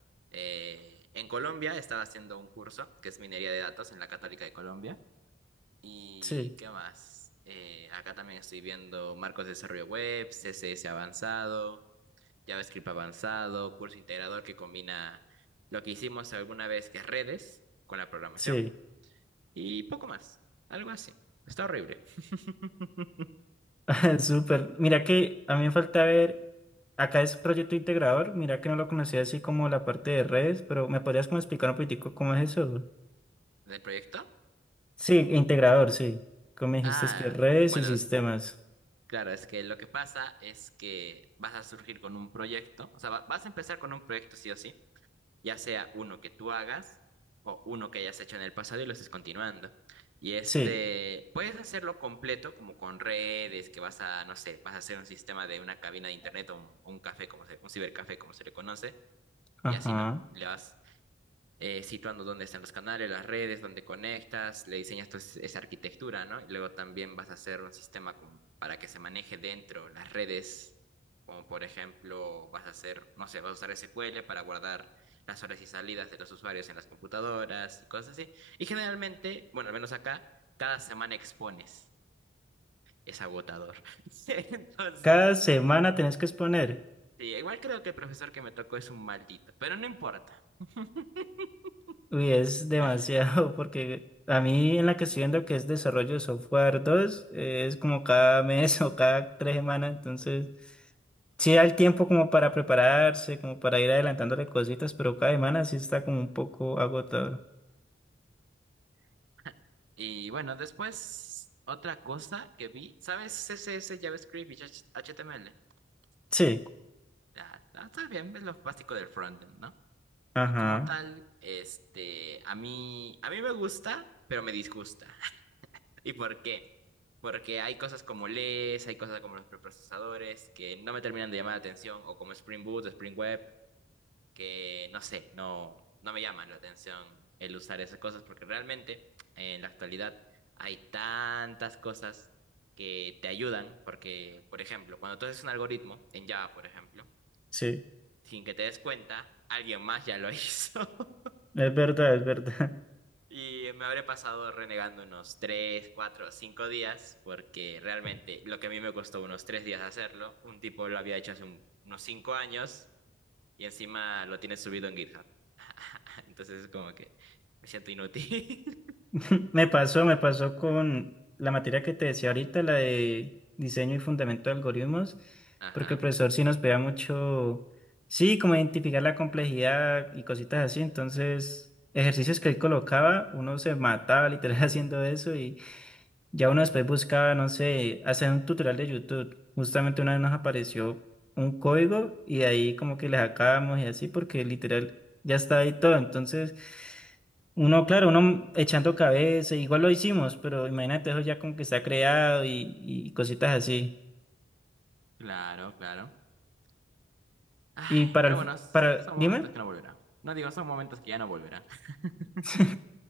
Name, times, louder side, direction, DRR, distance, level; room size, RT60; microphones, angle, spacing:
voice 1, 0.3-5.0 5.8-11.8 12.5-15.2 15.7-17.6 17.9-18.6 19.6-20.4 20.7-21.1 21.5-22.7 23.0-23.3 33.7-34.3 36.8-37.4 37.7-38.0 39.1-44.7 45.4-46.8 47.4-58.9 59.7-60.9 61.6-70.7 71.3-74.8 75.3-76.8 77.1-80.2 80.6-81.8 83.1-85.2 87.2-90.4 90.8-91.5 91.9-92.0 92.8-93.1 109.4-109.5 110.0-115.5 117.3-119.7 120.6-124.0 124.3-125.4 126.0-126.6 127.2-133.4 134.4-139.0 139.4-140.1 140.6-142.2 142.8-147.0 148.2-150.9 153.3-161.6 161.8-162.8 163.6-165.2 165.6-167.4 167.6-168.8 175.6-176.0 205.2-206.1 207.8-208.6 209.1-210.0 210.2-212.4, right 6 dB, 85° right, 14 dB, 0.6 m, -38 dB
voice 2, 18.4-18.7 23.9-26.4 27.0-32.8 35.0-36.2 36.6-38.5 50.5-50.7 59.6-60.2 85.0-86.8 92.1-94.0 94.3-100.5 101.4-107.4 116.3-116.6 120.4-120.9 147.5-147.8 151.5-152.7 169.1-171.1 171.4-173.3 173.6-175.1 175.7-177.6 178.1-181.6 181.9-186.0 186.3-189.3 189.6-191.0 191.4-194.9 195.2-197.1 197.6-203.9 207.9-208.4 208.7-209.5 212.5-212.8, left 1 dB, 5° left, 12 dB, 0.4 m, -26 dB
14.0 x 8.6 x 6.9 m, 1.0 s
head